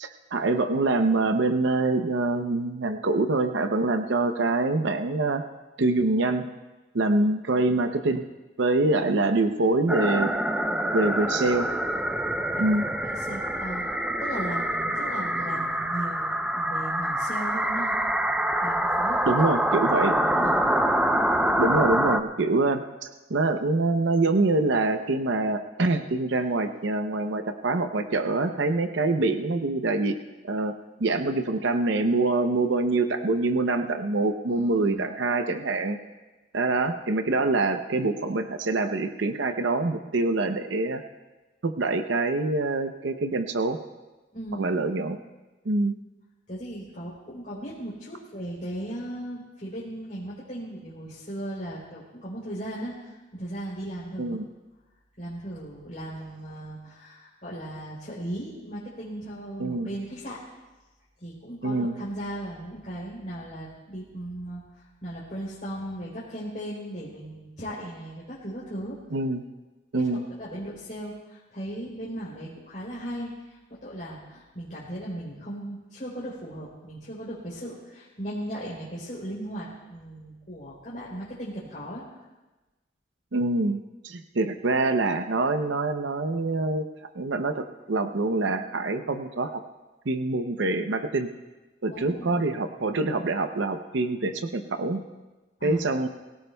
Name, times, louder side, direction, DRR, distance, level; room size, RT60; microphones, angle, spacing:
voice 1, 0.0-5.4 5.8-6.5 6.9-8.2 8.6-10.3 10.9-11.7 12.6-12.8 19.3-20.1 21.6-30.1 30.4-30.7 31.0-36.0 36.5-41.0 41.6-43.8 44.6-45.2 45.7-45.9 54.2-54.5 59.6-59.9 61.6-62.0 69.1-69.4 69.9-70.2 83.3-86.8 87.2-89.6 90.1-91.3 91.8-95.0 95.6-96.1, right 2 dB, 75° right, 7 dB, 0.7 m, -25 dB
Real sound of Saturn, 9.9-22.2, right 1 dB, 5° right, 0.5 m, -26 dB
voice 2, 12.5-18.0 18.6-19.2 19.7-19.9 20.2-20.6 34.5-35.1 44.3-44.6 46.5-54.4 55.2-60.4 61.2-69.0 69.9-82.0 91.9-92.3 95.6-95.9, right 1 dB, 45° left, -7 dB, 3.4 m, -37 dB
23.5 x 16.5 x 2.3 m, 1.1 s
head